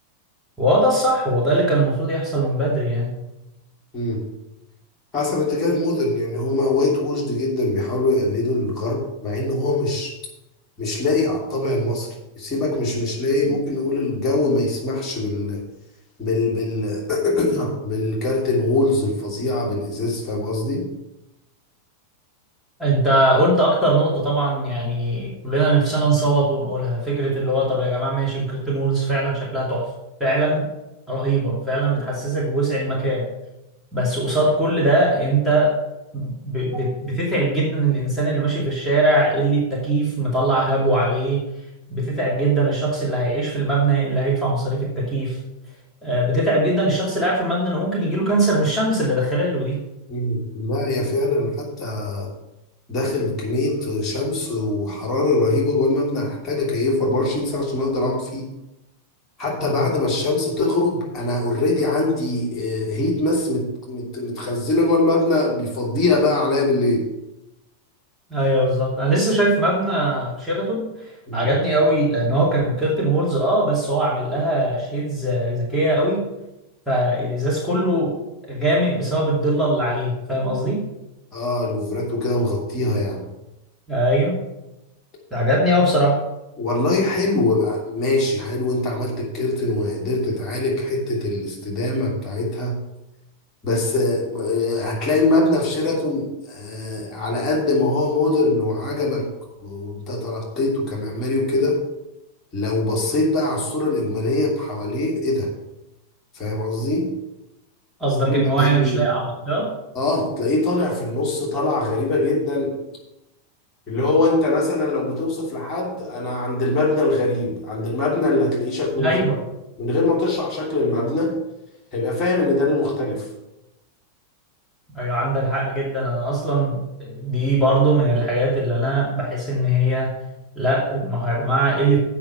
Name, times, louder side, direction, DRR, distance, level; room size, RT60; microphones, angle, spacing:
voice 1, 0.6-3.2 13.4-13.5 22.8-29.9 30.2-30.7 31.1-33.3 33.9-35.8 36.1-41.5 41.9-45.4 46.0-49.8 59.6-59.9 68.3-76.3 76.9-78.2 78.5-80.8 83.9-84.4 85.3-86.2 108.0-109.7 119.0-119.4 124.9-130.2 130.6-132.0, right 1 dB, 5° left, -5 dB, 2.6 m, -21 dB
voice 2, 5.1-10.1 10.8-12.1 12.4-15.6 16.2-20.9 50.1-52.3 52.9-58.5 59.4-67.1 71.3-71.5 81.3-83.2 86.6-92.8 93.6-99.3 99.6-101.8 102.5-105.5 106.3-107.1 108.3-109.0 109.9-112.8 113.9-119.2 119.8-121.4 121.9-123.3, left 2 dB, 25° left, -2 dB, 3.0 m, -22 dB
7.9 x 6.0 x 7.8 m, 0.94 s
figure-of-eight pair, 90°, 0 cm